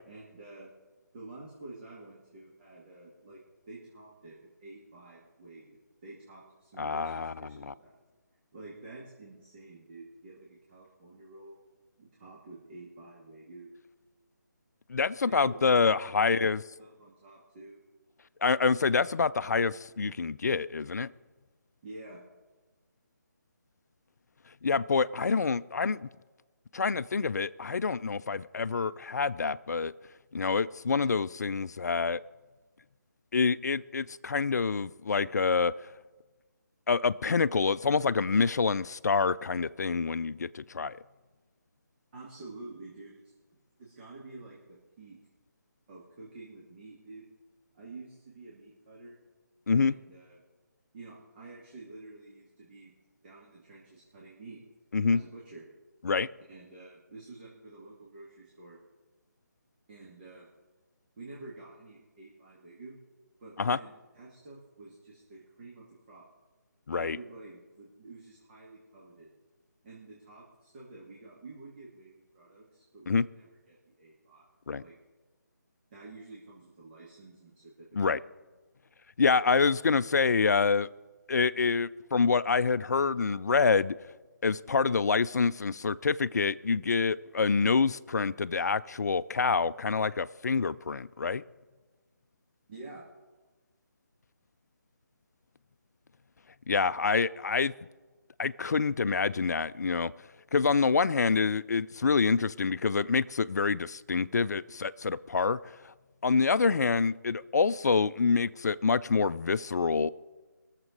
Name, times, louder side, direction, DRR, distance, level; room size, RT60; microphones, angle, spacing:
voice 1, 0.1-0.7 1.1-8.0 8.5-11.6 12.0-13.7 15.3-17.8 21.8-22.2 42.1-43.2 43.5-45.2 45.9-47.3 47.7-49.2 49.8-50.4 50.9-52.9 53.2-54.6 55.1-55.7 56.5-58.8 59.9-60.5 61.2-63.0 63.4-66.2 67.0-69.3 69.8-74.4 74.7-74.9 75.9-78.2 92.7-93.0, right 2 dB, 30° right, -5 dB, 2.4 m, -49 dB
voice 2, 6.8-7.3 7.6-7.7 14.9-16.6 18.4-21.1 24.6-26.1 26.7-29.9 30.3-32.2 33.3-35.7 36.9-41.0 49.7-50.0 54.9-55.2 56.0-56.3 63.6-63.8 66.9-67.2 73.1-73.3 74.7-74.8 77.9-78.2 79.2-80.9 81.3-84.0 84.4-91.4 96.7-97.7 98.4-100.1 100.5-105.9 106.2-110.1, left 5 dB, 60° left, 17 dB, 0.4 m, -27 dB
21.5 x 7.4 x 5.3 m, 1.2 s
figure-of-eight pair, 160°, 10 cm